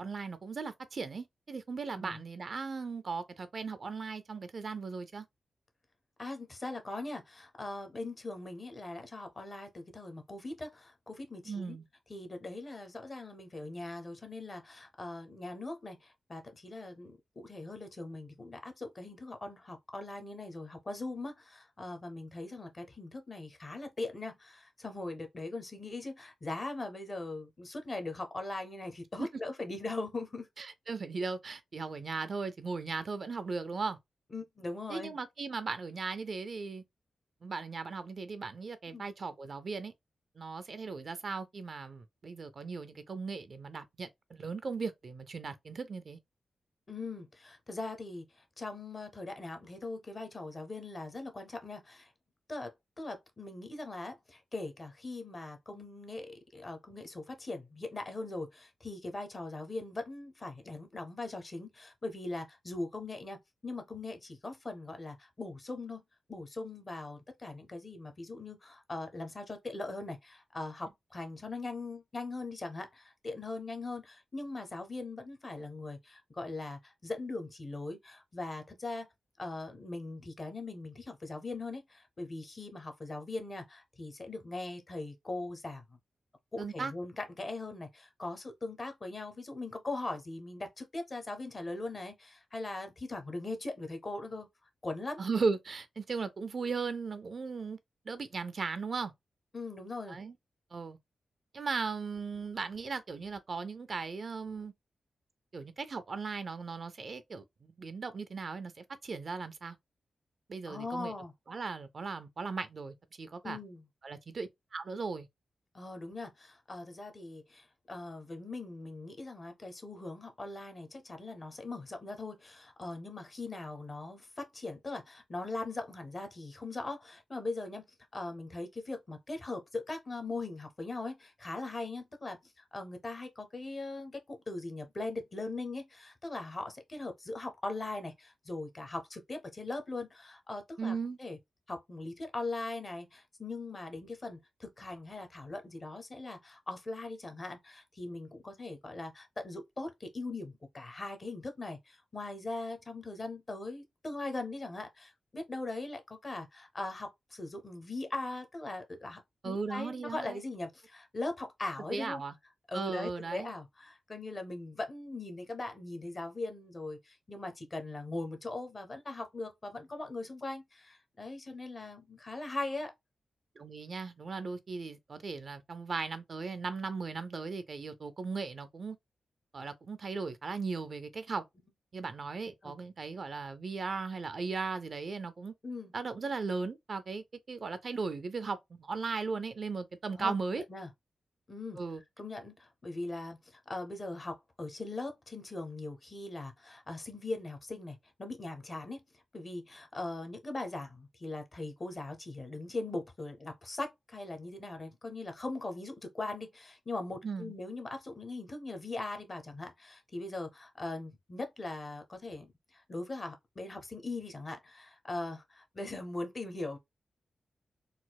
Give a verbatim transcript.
online nó cũng rất là phát triển ấy. Thế thì không biết là bạn Ừm. thì đã có cái thói quen học online trong cái thời gian vừa rồi chưa? À, thực ra là có nha. Ờ, bên trường mình ấy là đã cho học online từ cái thời mà Covid á, Covid mười chín. Ừm. Thì đợt đấy là rõ ràng là mình phải ở nhà rồi, cho nên là, ờ, nhà nước này, và thậm chí là, ừm, cụ thể hơn là trường mình thì cũng đã áp dụng cái hình thức học on học online như thế này rồi, học qua Zoom á. Ờ, và mình thấy rằng là cái hình thức này khá là tiện nha. Xong rồi đợt đấy còn suy nghĩ chứ, giá mà bây giờ suốt ngày được học online như này thì tốt, đỡ phải đi đâu. Đâu phải đi đâu, chỉ học ở nhà thôi, chỉ ngồi ở nhà thôi vẫn học được, đúng không? Ừm, đúng Thế rồi. nhưng mà khi mà bạn ở nhà như thế thì bạn ở nhà bạn học như thế thì bạn nghĩ là cái Ừm. vai trò của giáo viên ấy, nó sẽ thay đổi ra sao khi mà bây giờ có nhiều những cái công nghệ để mà đảm nhận phần lớn công việc để mà truyền đạt kiến thức như thế? Ừm, thật ra thì trong, ơ, thời đại nào cũng thế thôi, cái vai trò của giáo viên là rất là quan trọng nha. Tức là tức là mình nghĩ rằng là á, kể cả khi mà công nghệ, ờ, công nghệ số phát triển hiện đại hơn rồi, thì cái vai trò giáo viên vẫn phải đắng đóng vai trò chính. Bởi vì là dù công nghệ nha, nhưng mà công nghệ chỉ góp phần, gọi là, bổ sung thôi, bổ sung vào tất cả những cái gì mà ví dụ như, ờ, làm sao cho tiện lợi hơn này, ờ, học hành cho nó nhanh nhanh hơn đi chẳng hạn, tiện hơn, nhanh hơn. Nhưng mà giáo viên vẫn phải là người, gọi là, dẫn đường chỉ lối. Và thật ra, ờ, mình thì cá nhân mình, mình thích học với giáo viên hơn ấy. Bởi vì khi mà học với giáo viên nha, thì sẽ được nghe thầy cô giảng, ờ, cụ Tương thể tác. hơn, cặn kẽ hơn này, có sự tương tác với nhau. Ví dụ mình có câu hỏi gì mình đặt trực tiếp ra giáo viên trả lời luôn này, hay là thi thoảng còn được nghe chuyện của thầy cô nữa cơ, cuốn lắm. Ừ, nói chung là cũng vui hơn, nó cũng đỡ bị nhàm chán, đúng không? Ừm, đúng rồi. Đấy, ừ. Nhưng mà, ừm, bạn nghĩ là, kiểu như là, có những cái, ờm, kiểu như, cách học online nó nó nó sẽ, kiểu, biến động như thế nào ấy, nó sẽ phát triển ra làm sao? Bây giờ thì công nghệ nó Ồ! quá là quá là quá là mạnh rồi, thậm chí có cả, Ừm. gọi là, trí tuệ tạo nữa rồi. Ờ, đúng nha. Ờ, thật ra thì, ờ, với mình, mình nghĩ rằng là cái xu hướng học online này chắc chắn là nó sẽ mở rộng ra thôi. Ờ, nhưng mà khi nào nó phát triển, tức là nó lan rộng hẳn ra thì không rõ. Nhưng mà bây giờ nhá, ờ, mình thấy cái việc mà kết hợp giữa các, ơ, mô hình học với nhau ấy, khá là hay nhá. Tức là, ờ, người ta hay có cái, ơ, cái cụm từ gì nhỉ? Blended learning ấy, tức là họ sẽ kết hợp giữa học online này, rồi cả học trực tiếp ở trên lớp luôn. Ờ, tức là có Ừm. thể học lý thuyết online này, s nhưng mà đến cái phần thực hành hay là thảo luận gì đó sẽ là offline đi chẳng hạn. Thì mình cũng có thể, gọi là, tận dụng tốt cái ưu điểm của cả hai cái hình thức này. Ngoài ra trong thời gian tới, tương lai gần đi chẳng hạn, biết đâu đấy lại có cả, à, học sử dụng V-R, tức là là học những Ừ, cái đó, thì nó gọi đó, là cái đấy. gì nhỉ? Lớp học ảo Thực ấy, tế đúng ảo không? à? Ừ, Ờ, đấy, ờ, thực tế đấy. ảo. Coi như là mình vẫn nhìn thấy các bạn, nhìn thấy giáo viên rồi, nhưng mà chỉ cần là ngồi một chỗ và vẫn là học được và vẫn có mọi người xung quanh. Đấy, cho nên là khá là hay á. Đồng ý nha. Đúng là đôi khi thì có thể là trong vài năm tới hay năm năm, mười năm tới thì cái yếu tố công nghệ nó cũng, gọi là, cũng thay đổi khá là nhiều về cái cách học. Như bạn nói ấy, có những cái, gọi là, V-R hay là A-R gì đấy nó cũng Ừm. tác động rất là lớn vào cái cái cái, gọi là, thay đổi cái việc học online luôn ấy, lên một cái tầm Ờ, cao công mới nhận ấy. nha. Ừm, Ừ. công nhận. Bởi vì là, ờ, bây giờ học ở trên lớp, trên trường nhiều khi là, à, sinh viên này, học sinh này, nó bị nhàm chán ấy. Bởi vì, ờ, những cái bài giảng thì là thầy cô giáo chỉ là đứng trên bục rồi đọc sách hay là như thế nào đấy, coi như là không có ví dụ trực quan đi. Nhưng mà một khi Ừm. nếu như mà áp dụng những cái hình thức như là V-R đi vào chẳng hạn, thì bây giờ, ờ, nhất là có thể đối với cả bên học sinh Y đi chẳng hạn, ờ, bây giờ muốn tìm hiểu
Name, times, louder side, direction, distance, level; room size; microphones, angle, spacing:
voice 1, 0.0-5.3 11.5-11.9 29.2-29.3 30.6-34.0 34.9-36.8 37.4-39.9 40.4-46.2 86.6-86.9 95.2-97.8 98.1-99.1 100.1-100.4 100.7-101.0 101.5-104.7 105.5-109.8 110.5-111.1 111.5-113.6 114.0-115.3 140.8-141.2 159.4-160.4 161.9-162.3 162.7-163.5 173.6-179.0 179.5-181.4 181.9-185.5 185.9-190.6 191.8-192.0 207.2-207.5, right 4 dB, 45° right, 0.4 m, -37 dB
voice 2, 6.2-11.8 12.1-30.5 34.3-35.2 38.9-39.1 46.9-52.1 52.5-52.7 53.0-63.4 63.6-66.0 66.3-79.1 79.4-85.8 86.5-94.5 94.8-95.2 99.5-100.2 110.7-111.3 113.4-113.8 115.7-124.3 124.5-127.8 128.1-141.4 141.7-162.2 162.7-172.9 182.6-182.7 185.6-185.9 190.2-190.9 191.5-191.8 192.2-199.0 199.3-216.8, left 2 dB, 30° left, 0.7 m, -40 dB
4.0 x 2.3 x 2.2 m
wide cardioid pair, 150°, 0 cm